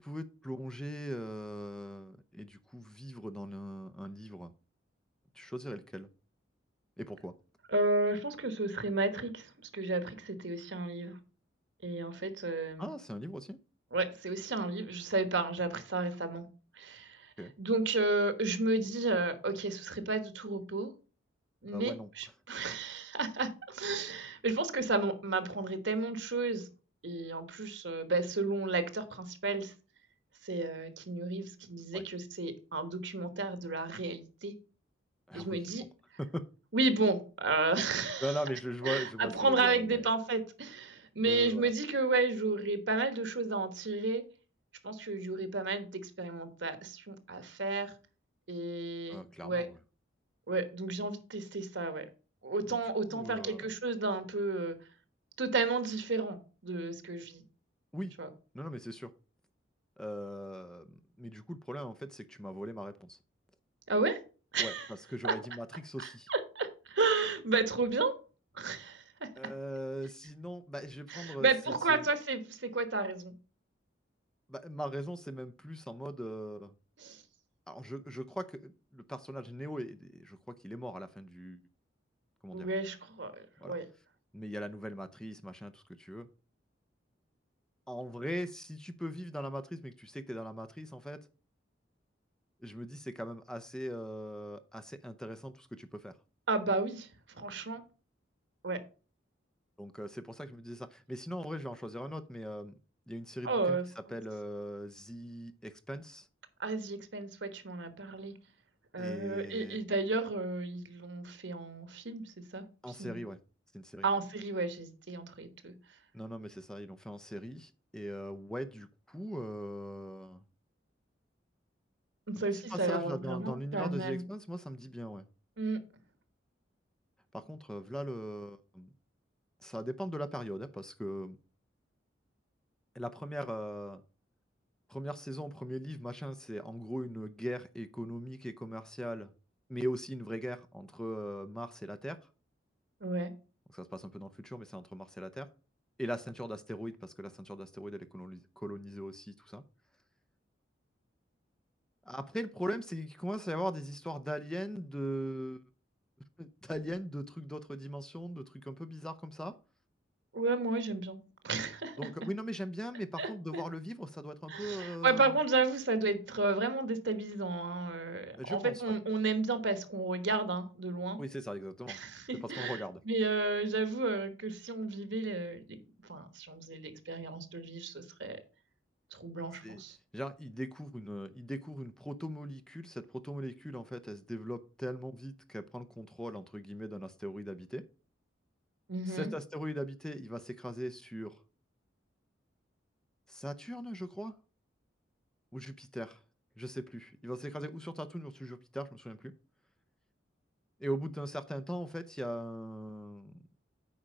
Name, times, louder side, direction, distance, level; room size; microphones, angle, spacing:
voice 1, 0.0-4.5 5.4-6.1 7.0-7.4 12.8-13.6 17.4-17.5 21.7-22.1 31.9-32.0 35.3-35.7 36.2-36.4 38.2-40.1 41.2-41.7 49.1-49.8 52.7-52.8 53.1-53.6 57.9-58.1 58.5-59.1 60.0-63.2 64.6-66.3 69.4-72.0 74.5-76.7 77.7-81.6 82.4-82.7 83.6-83.8 84.3-86.3 87.9-91.3 92.6-96.2 99.8-102.7 103.1-106.3 109.0-109.8 112.8-113.4 113.7-114.1 116.1-120.4 122.4-125.3 127.3-128.9 129.6-131.4 132.9-134.0 134.9-139.3 139.7-142.2 143.7-145.5 146.0-149.6 152.1-155.6 156.4-159.6 162.0-165.4 168.4-168.9 171.2-172.0 172.4-173.0 179.6-179.8 180.1-187.9 189.1-191.4 193.3-194.4 195.5-196.2 196.6-199.3 200.8-203.4, equal, 5° left, 0.6 m, -40 dB
voice 2, 7.7-11.1 11.8-12.9 13.9-16.4 16.8-17.3 17.6-20.9 21.6-26.6 27.0-29.7 30.4-34.5 35.3-35.8 36.7-38.3 38.8-44.2 44.8-47.9 48.5-49.7 50.5-52.0 52.4-54.8 55.4-57.4 58.2-58.3 63.9-64.2 64.5-64.9 65.2-65.3 66.0-68.2 68.5-69.3 71.1-73.3 77.0-77.2 82.5-83.3 83.6-83.8 96.5-97.1 97.3-97.8 98.6-98.8 103.4-103.8 106.6-108.3 108.9-112.2 112.5-112.6 113.0-113.2 114.0-115.7 122.3-124.2 125.6-125.8 143.0-143.3 160.3-161.2 161.4-162.0 163.2-163.6 164.5-171.2 171.9-175.8 176.1-178.4 179.1-180.0 188.9-189.3, right 3 dB, 70° right, 1.4 m, -32 dB
8.7 x 5.1 x 5.1 m
head